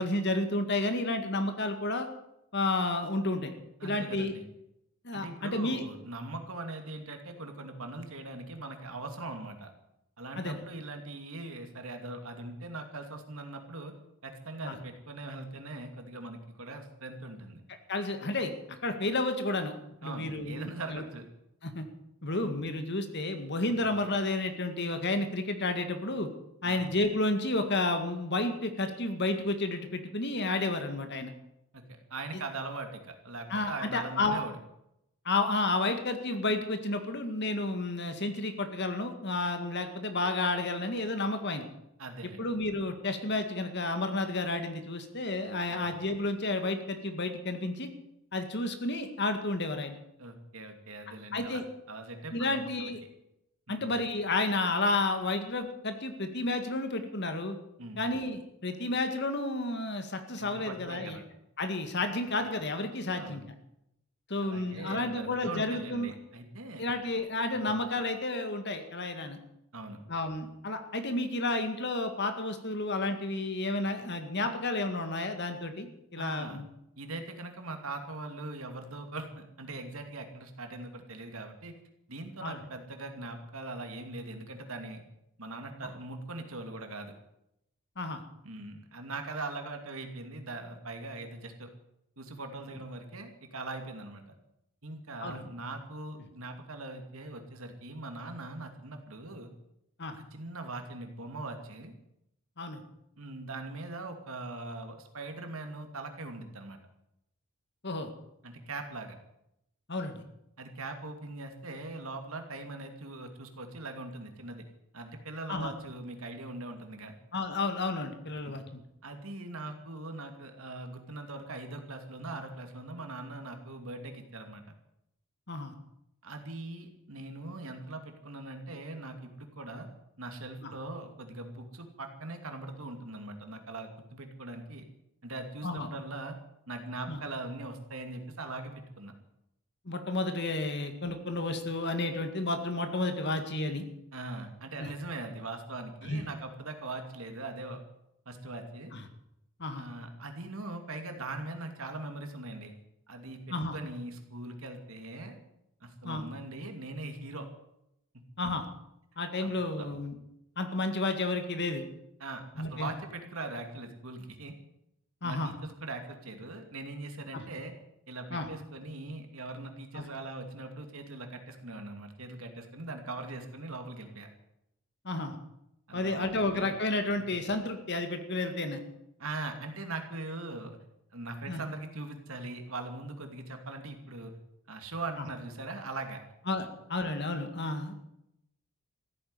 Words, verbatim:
కలిసి జరుగుతూ ఉంటాయి గానీ, ఇలాంటి నమ్మకాలు కూడా ఆహ్, ఉంటూ ఉంటాయి. అంతే ఇలాంటి కదండీ. అంటే ఆహ్, ఇప్పుడు అంటే మీ నమ్మకం అనేది ఏంటంటే కొన్ని కొన్ని పనులు చేయడానికి మనకి అవసరం అనమాట. అదే. అలాంటప్పుడు ఇలాంటియి సరే అదో అది ఉంటే నాకు కలిసొస్తుందన్నప్పుడు ఖచ్చితంగా ఆ! అది పెట్టుకొనే వెళ్తేనే కొద్దిగా మనకి కూడా స్ట్రెంత్ ఉంటుంది. క కలిసి అంటే అక్కడ ఫెయిల్ అవ్వచ్చు కూడాను. ఇప్పుడు అవును. మీరు ఏదైనా ఇప్పుడు జరగొచ్చు. ఇప్పుడు మీరు చూస్తే 'మహీంద్ర అమర్‌నాథ్' అనేటువంటి ఒకాయన క్రికెట్ ఆడేటప్పుడు ఆయన జేబులోంచి ఒక వైట్ కర్చీఫ్ బయటకొచ్చేటట్టు పెట్టుకొని ఆడేవారనమాట ఆయన. ఓకే. ఇ ఆయనకి అది అలవాటిక. ఆ! లేకపోతే ఆయన అంటే అలా ఆ ఉండేవాడు. ఆ! ఆ! ఆ వైట్ కర్చీఫ్ బయటకొచ్చినప్పుడు నేను హ్మ్, సెంచరీ కొట్టగలను ఆహ్, లేకపోతే బాగా ఆడగలనని ఏదో నమ్మకం ఆయనకి. ఎప్పుడు అదేలెండి. మీరు టెస్ట్ మ్యాచ్ గనక అమర్‌నాథ్ గారు ఆడింది చూస్తే ఆహ్, ఆ జేబులోంచి ఆ వైట్ కర్చీఫ్ బయటకి కనిపించి అది చూసుకొని ఆడుతూ ఉండేవారాయన. ఓకే. ఓకే. అ అదేలెండి. అయితే అలా అలా సెట్ అయిపోద్ది ఇలాంటి ఒక్కొక్కళ్ళకి. అంటే హ్మ్. మరి ఆయన అలా వైట్ కలర్ కర్చీఫ్ ప్రతి మ్యాచ్‌లోనూ పెట్టుకున్నారు. హ్మ్. కానీ ప్రతి మ్యాచ్‌లోనూ సక్సెస్ అవ్వలేదు కదా! పట్టుకోరు ఎ కదా! అది సాధ్యం కాదు కదా! ఎవరికీ సాధ్యం అవును. కాదు. సో, హ్మ్, అలాగే అలాంటివి కూడా జరుగుతూ జరుగుతున్న ఉంటాయిలెండి. అయితే ఇలాంటి అంటే నమ్మకాలైతే ఉంటాయి ఎలా అయినాను. అవును. ఆహ్, హ్మ్, అలా అయితే మీకిలా ఇంట్లో పాత వస్తువులు అలాంటివి ఏమైనా ఆహ్, జ్ఞాపకాలేమన్నా ఉన్నాయా దానితోటి? ఆ! ఇలా ఇదైతే గనక మా తాత వాళ్ళు ఎవరిదో కూడా అంటే ఎగ్జాక్ట్‌గా ఎక్కడ స్టార్ట్ అయిందో కూడా తెలీదు కాబట్టి, దీంతో ఆ! నాకు పెద్దగా జ్ఞాపకాలు అలా ఏం లేదు. ఎందుకంటే దాన్ని మా నాన్న ట ఆ! ముట్టుకొనిచ్చేవాళ్ళు గూడా గాదు. ఆహా! హ్మ్. అది నాకది అలవాటు అయిపోయింది. ద పైగా ఏదో జస్ట్ చూసి ఫోటోలు దిగడం వరకే. ఇక అలా అయిపోయిందనమాట. ఇంకా అవును. నాకు హ్మ్. జ్ఞాపకాలయితే వచ్చేసరికి మా నాన్న నా చిన్నప్పుడు ఆ! ఒక చిన్న వాచండి. బొమ్మ వాచ్. అవును. హ్మ్. దాని మీద ఒక స్పైడర్ మ్యాన్ తలకాయ ఉండిద్దనమాట. ఓహో! అంటే క్యాప్ లాగా. అవునండి. అది క్యాప్ ఓపెన్ జేస్తే లోపల టైం అనేది చూ చూసుకోవచ్చు. ఇలాగే ఉంటుంది చిన్నది. అంటే పిల్లల ఆహా! వాచ్ మీకు ఐడియా ఉండే ఉంటుందిగా. అవును. అవును. అవునండి. పిల్లల హ్మ్. వాచ్ ఉంటుంది. అది నాకు నాకు ఆహ్, గుర్తున్నంత వరకు ఐదో క్లాస్‌లోనో, ఆరో క్లాస్‌లోనో మా నాన్న నాకు బర్త్‌డేకి ఇచ్చారనమాట. ఆహా! అది నేను ఎంతలా పెట్టుకున్నానంటే నాకిప్పటికి కూడా నా ఆ! షెల్ఫ్‌లో కొద్దిగా బుక్స్ పక్కనే కనబడుతూ ఉంటుందనమాట. నాకలా గుర్తుపెట్టుకోవడానికి అంటే అది ఓహో! చూసినప్పుడల్లా నా ఆ! జ్ఞాపకాలు అవన్నీ వస్తాయని జెప్పేసి అలాగే పెట్టుకున్నా. మొట్టమొదటి కొనుక్కున్న వస్తువు అనేటువంటిది మొత్తం మొట్టమొదటి వాచి అని. ఆ! అంటే అది నిజమే అది వాస్తవానికి. నాకప్పటిదాకా వాచ్ లేదు. అదే ఫస్ట్ వాచ్. ఆ! ఆహా! ఆహ్, అదీను పైగా దాని మీద నాకు చాలా మెమోరీస్ ఉన్నాయండి. అది ఆహా! పెట్టుకొని స్కూలుకెళ్తే ఆ! అసలుందండి నేనే హీరో. ఆహా! ఆ టైంలో అప్పట్లో. అంత మంచి వాచ్ ఎవరికీ లేదు. ఆ! అసలు మనకి వాచే పెట్టుకురారు యాక్చువల్లీ స్కూలుకి. మా ఆహా! టీచర్స్ కూడా యాక్సెప్ట్ చేయరు. నేనేం ఆ! చేశానంటే ఇలా ఆ! పెట్టేసుకొని ఎవరన్నా ఆ! టీచర్స్ అలా వచ్చినప్పుడు చేతులు ఇలా కట్టేసుకునేవాడిననమాట. చేతులు కట్టేసుకొని దాన్ని కవర్ చేసుకొని లోపలికెళ్ళిపోయా. ఆహా! అది అంటే ఒక అదొకటి రకమైనటువంటి సంతృప్తి అది పెట్టుకొని ఎళ్తేనే. ఆ! అంటే నాకు నా ఆ! ఫ్రెండ్స్ అందరికి చూపిచ్చాలి. వాళ్ళ ముందు కొద్దిగా చెప్పాలంటే ఇప్పుడు ఆహ్, షో ఆ! అంటున్నారు చూసారా? అలాగా. ఆ! అవునండి. అవును. ఆ!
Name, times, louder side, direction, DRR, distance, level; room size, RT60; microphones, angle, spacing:
voice 1, 0.0-2.1 2.5-3.5 3.8-4.3 5.0-5.8 10.4-10.6 14.6-14.7 17.9-18.5 18.8-19.7 20.0-21.0 21.6-21.9 22.2-26.3 26.6-31.3 33.5-34.4 35.3-41.7 42.4-47.9 48.3-50.0 51.3-51.6 52.3-53.0 53.7-57.6 58.0-61.2 61.6-63.4 64.3-66.1 66.8-69.4 70.1-76.7 82.4-82.6 88.0-88.2 95.2-95.4 100.0-100.2 102.6-102.8 107.8-108.1 109.9-110.2 115.5-115.7 117.3-118.8 125.5-125.7 130.6-130.7 135.6-135.9 137.1-137.2 139.9-143.8 144.8-144.9 146.0-146.2 148.9-149.0 149.6-149.9 153.5-153.7 156.0-156.2 158.4-158.7 159.2-160.2 160.6-161.8 162.6-162.9 165.2-165.5 167.3-167.4 168.3-168.5 169.9-170.0 175.0-175.4 175.9-178.8 181.5-181.6 186.5-187.9, left 2 dB, 50° left, 7 dB, 2.0 m, -31 dB
voice 2, 3.8-4.4 5.1-9.7 10.2-13.9 14.2-17.6 20.0-21.3 23.7-23.9 26.6-26.9 31.7-31.8 32.1-34.6 42.0-42.5 45.7-45.9 50.2-51.6 51.9-52.9 53.7-54.0 57.8-58.0 60.4-61.2 63.2-63.4 64.4-66.8 67.5-67.7 69.7-70.0 76.2-76.6 77.0-81.7 82.1-85.0 85.4-87.1 88.4-91.7 92.2-94.2 94.8-99.5 100.1-101.9 103.2-106.8 108.4-109.2 110.6-114.6 114.9-117.1 118.4-118.6 119.0-124.6 126.2-129.9 130.2-134.8 135.2-136.3 136.7-139.1 144.1-147.8 148.3-148.9 149.8-152.7 153.1-155.4 155.8-157.5 159.4-159.5 159.8-159.9 162.2-164.5 165.2-167.7 168.1-174.3 175.9-176.8 179.2-180.8 181.1-184.3 184.7-186.2 187.6-187.7, right 2 dB, 70° right, 5 dB, 2.7 m, -41 dB
15.0 x 9.6 x 9.8 m, 0.81 s
head